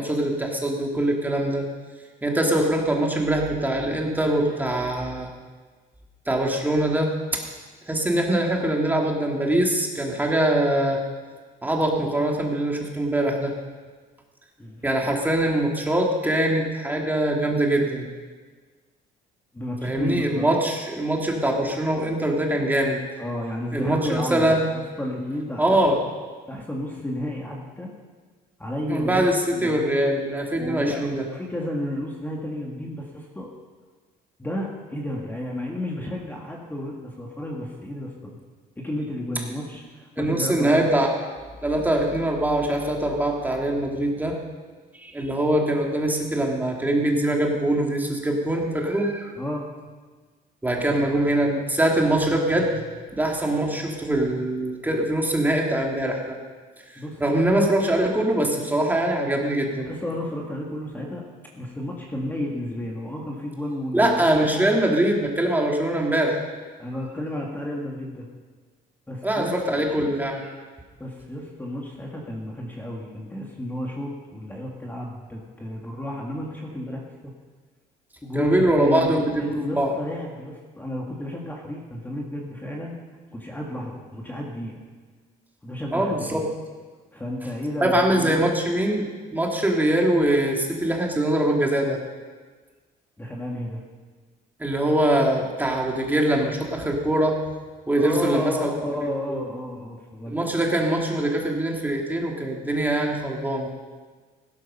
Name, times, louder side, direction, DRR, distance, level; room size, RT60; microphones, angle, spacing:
voice 1, 0.0-1.7 2.2-5.3 6.3-7.4 7.9-11.0 11.6-13.5 14.8-18.1 19.8-23.0 23.7-24.6 25.6-26.0 28.9-31.2 40.2-41.1 41.6-44.3 45.0-49.3 50.6-52.7 53.1-56.4 57.2-59.9 63.9-66.4 69.2-70.5 78.3-79.9 85.9-86.4 87.8-92.0 94.6-97.4 97.9-98.7 99.3-99.4 100.3-103.7, right 1 dB, 10° right, 0 dB, 2.7 m, -23 dB
voice 2, 19.5-20.4 23.2-24.5 25.0-25.8 26.5-27.9 28.6-29.2 29.5-29.7 30.6-33.5 34.4-38.4 38.8-41.0 49.4-49.7 50.9-51.1 57.0-57.3 59.8-61.2 61.5-64.7 66.8-68.3 69.1-69.5 71.0-77.1 78.2-79.1 79.4-82.9 83.3-84.8 85.6-86.4 87.1-88.4 93.2-93.8 98.0-100.4, left 1 dB, 10° left, -1 dB, 2.1 m, -32 dB
16.0 x 13.0 x 5.7 m, 1.4 s
cardioid pair, 110°, 17 cm